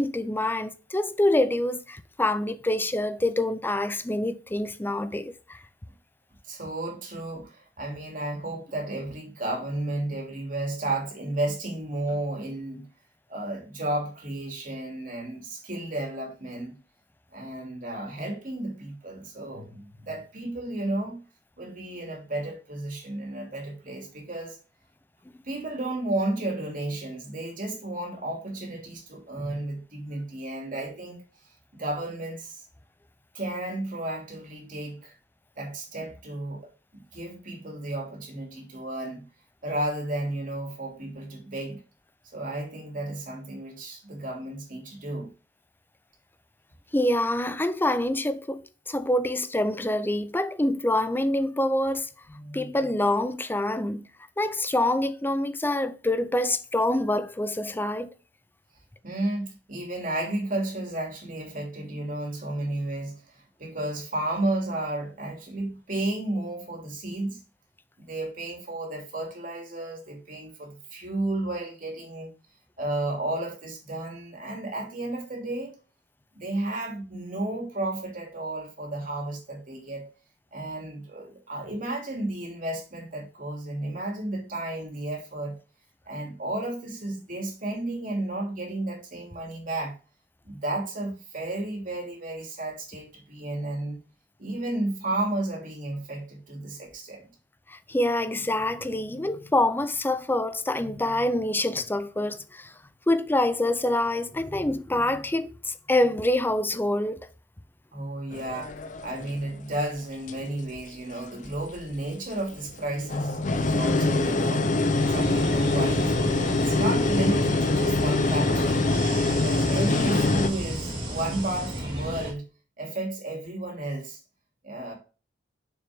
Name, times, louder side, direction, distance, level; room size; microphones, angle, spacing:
voice 1, 0.0-5.6 46.9-52.1 52.5-54.1 54.4-58.1 97.7-102.7 103.1-107.2, left 1 dB, 10° left, 0.5 m, -26 dB
voice 2, 6.5-12.9 13.3-16.8 17.3-21.2 21.6-24.6 25.4-31.2 31.7-32.6 33.3-35.1 35.6-39.3 39.6-41.8 42.3-45.3 52.3-52.7 59.0-67.4 68.0-72.3 72.8-75.8 76.3-80.1 80.5-85.6 86.1-90.0 90.4-94.0 94.4-97.3 107.9-114.7 115.1-118.9 119.3-122.5 122.8-124.2 124.6-124.9, right 1 dB, 50° right, 2.9 m, -33 dB
sound 1, 108.3-109.7 110.3-110.8 111.4-112.0 112.6-120.5, left 2 dB, 45° left, 0.7 m, -24 dB
sound 2, 114.9-122.3, right 1 dB, 30° right, 2.6 m, -34 dB
6.8 x 6.2 x 3.6 m
head